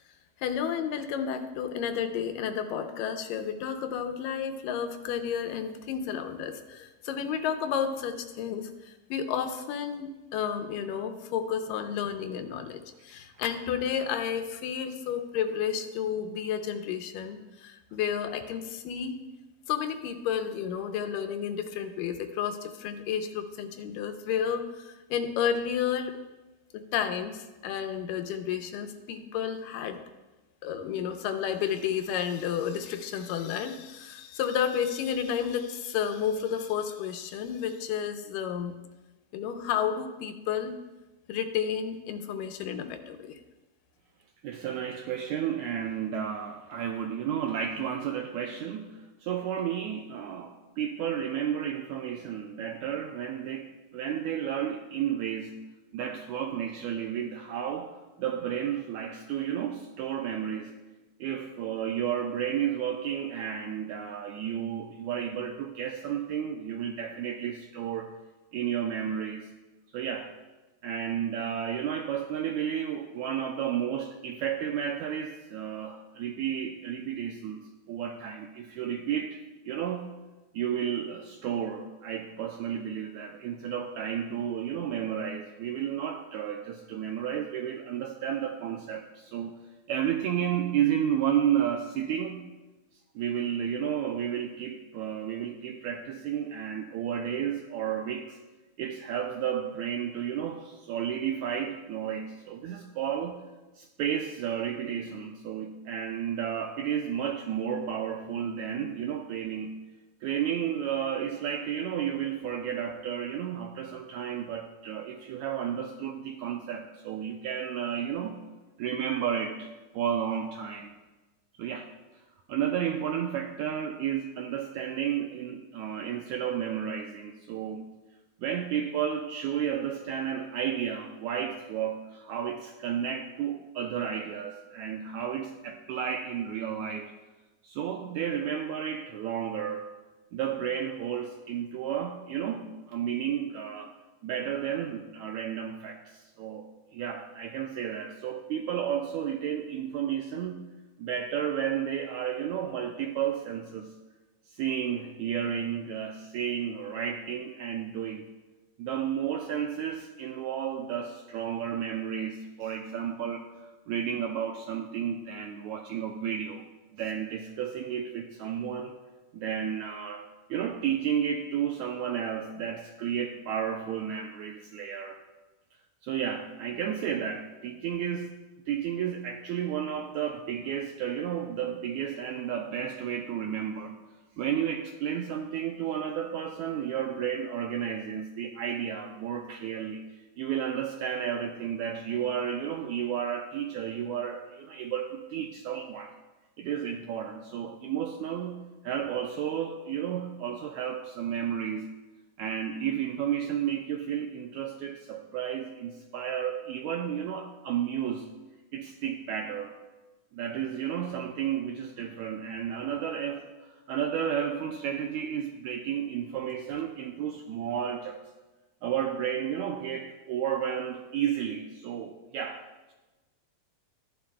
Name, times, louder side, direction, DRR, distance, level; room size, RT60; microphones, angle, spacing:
voice 1, 0.4-19.2 19.7-26.1 26.7-30.0 30.6-38.8 39.3-40.8 41.3-43.4, left 8 dB, 85° left, 7 dB, 2.3 m, -31 dB
voice 2, 44.4-60.8 61.2-68.2 68.5-69.5 69.9-70.3 70.8-77.6 77.9-79.4 79.6-80.1 80.5-89.5 89.9-92.4 93.1-98.4 98.8-103.4 103.8-109.8 110.2-118.4 118.8-120.9 121.6-121.9 122.5-127.9 128.4-137.1 137.6-139.9 140.3-143.9 144.2-150.6 151.0-153.9 154.5-158.3 158.8-169.0 169.3-175.2 176.0-178.3 178.7-183.9 184.4-196.1 196.6-201.9 202.4-208.3 208.7-209.8 210.3-218.2 218.8-222.9, right 9 dB, 85° right, 4 dB, 1.7 m, -32 dB
14.0 x 10.5 x 2.3 m, 1.1 s
omnidirectional pair, 3.9 m